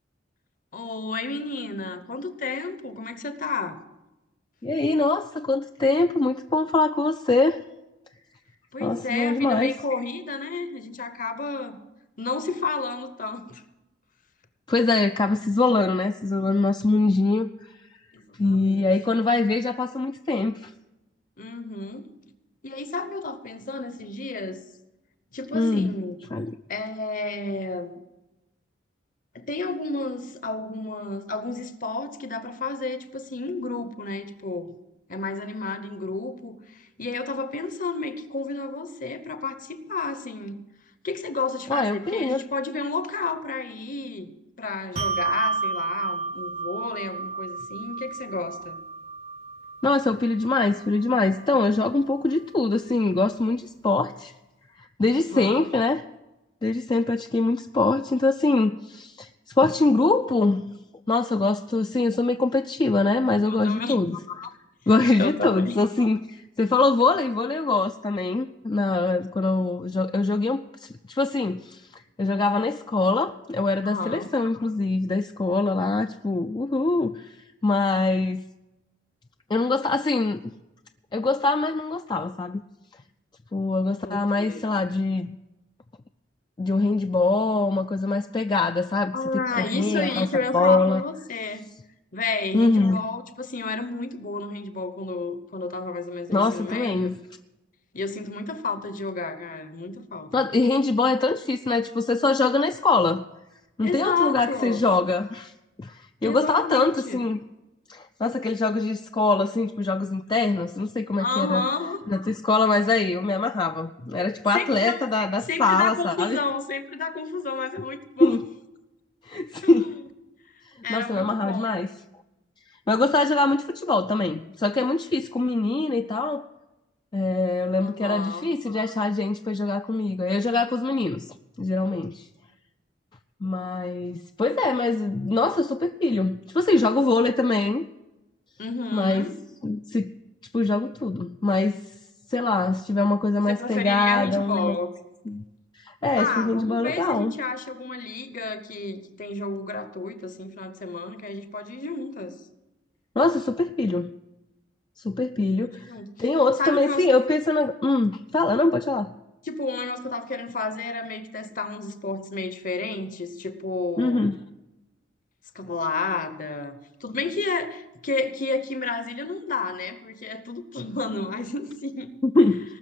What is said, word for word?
Oi, menina. Quanto tempo? Como é que você tá? E aí, nossa, quanto tempo! Muito bom falar com você. Pois Nossa, é, bom a vida meio demais. corrida, né? A gente acaba não se falando tanto. Pois é, acaba se isolando, né? Se isolando no nosso mundinho. E aí, Exatamente. quando vai ver, já passa muito tempo. Uhum. E aí, sabe o que eu tava pensando esses dias? Tipo Hum, assim, fale. é, tem algumas, algumas, alguns esportes que dá pra fazer, tipo assim, em grupo, né? Tipo, é mais animado em grupo. E aí eu tava pensando meio que convidar você pra participar, assim. O que que você gosta de Ah, fazer? eu Porque a gente queria. pode ver um local pra ir, pra jogar, sei lá, um vôlei, alguma coisa assim. O que que você gosta? Nossa, eu pilho demais, pilho demais. Então, eu jogo um pouco de tudo, assim, gosto muito de esporte. Desde sempre, Aham. né? Desde sempre pratiquei muito esporte. Então, assim, esporte em grupo, nossa, eu gosto, assim, eu sou meio competitiva, né? Mas eu Eu gosto de também. todos. Gosto de Eu todos. também. Assim, você falou vôlei, vôlei eu gosto também. Na, quando eu, jo- eu joguei um. Tipo assim, eu jogava na escola, eu era da Aham. seleção, inclusive, da escola lá, tipo, uhul. Mas eu não gostava, assim, eu gostava, mas não gostava, sabe? Tipo, eu gostava mais, sei Sei. lá, de, de um handball, uma coisa mais pegada, sabe? Que você tem que Ah, isso correr aí atrás que da eu ia falar pra bola. você. Véi, Uhum. handball, tipo assim, eu era muito boa no handball quando, eu- quando eu tava mais ou menos no Nossa, ensino eu médio. também. E eu sinto muita falta de jogar, cara. Muita falta. Nossa, e handball é tão difícil, né? Tipo, você só joga na escola. Não tem outro lugar que você Exato! joga. E eu gostava tanto, Exatamente. assim. Nossa, aqueles jogos de escola, assim, tipo, jogos internos. Não sei como é que era Aham. na tua escola, mas aí eu me amarrava. Era tipo a Sempre dá, atleta da, da sempre dá sala, sabe? confusão, sempre dá confusão, mas é muito bom. Sim. Era Nossa, eu me muito amarrava bom. demais. Mas eu gostava de jogar muito futebol também. Só que é muito difícil com menina e tal. É, eu lembro que era Aham. difícil de achar gente pra jogar comigo. Aí eu jogava com os meninos, geralmente. Mas, pois é, mas, nossa, eu super pilho. Tipo assim, jogo vôlei também, mas, Uhum. se, tipo, jogo tudo. Mas, sei lá, se tiver uma coisa Você mais preferiria pegada, um negócio. handball? É, tipo, um Ah, vamos handball é ver se a legal. gente acha alguma liga que, que tem jogo gratuito, assim, final de semana, que a gente pode ir juntas. Nossa, super pilho. Super pilho. Pode ir junto. Tem outros Sabe um também, sim, negócio? eu penso na. Hum, fala, não, pode falar. Tipo, um negócio que eu tava querendo fazer era meio que testar uns esportes meio diferentes, tipo Uhum. escalada. Tudo bem que, é, que, que aqui em Brasília não dá, né? Porque é tudo plano, mas assim.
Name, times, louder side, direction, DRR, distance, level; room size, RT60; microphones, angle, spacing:
voice 1, 0.7-3.8 8.7-11.8 12.2-13.6 18.1-18.9 21.4-22.1 22.6-24.6 25.3-26.2 26.7-28.0 29.3-34.7 35.1-40.7 41.0-44.3 44.6-48.8 55.3-55.7 63.5-64.0 65.2-65.8 73.8-74.3 84.0-84.6 89.1-91.7 92.1-97.1 97.9-100.5 103.8-104.8 106.2-107.2 111.2-112.0 114.5-115.0 115.5-118.4 119.6-120.0 120.8-121.8 127.8-128.5 138.6-139.4 143.5-144.9 146.2-152.4 155.4-156.1 156.6-157.0 159.5-164.3 165.5-172.1, left 3 dB, 50° left, 12 dB, 0.9 m, -31 dB
voice 2, 4.6-7.6 8.8-9.7 14.7-17.5 18.4-20.7 25.5-25.9 26.3-26.6 41.7-42.4 49.8-54.3 54.8-56.0 56.6-59.3 59.6-60.8 61.1-64.5 64.9-77.4 77.6-78.4 79.5-80.4 81.1-82.6 83.5-85.4 86.6-89.2 89.6-90.3 90.5-91.0 92.5-93.0 96.3-97.2 100.3-103.2 103.8-105.5 105.8-107.4 107.9-111.6 112.1-116.4 118.2-118.4 119.2-119.9 120.9-121.9 122.9-126.4 127.1-132.3 133.4-137.9 138.9-139.3 139.6-140.1 140.5-141.8 142.3-144.8 145.3-145.4 145.8-147.3 153.2-154.1 155.0-155.9 156.2-159.1 164.0-164.4 172.2-172.6, left 3 dB, 25° left, 7 dB, 0.4 m, -23 dB
Bell, 45.0-51.8, right 4 dB, 35° right, 0.7 m, -31 dB
19.0 x 6.4 x 7.6 m, 1.0 s
head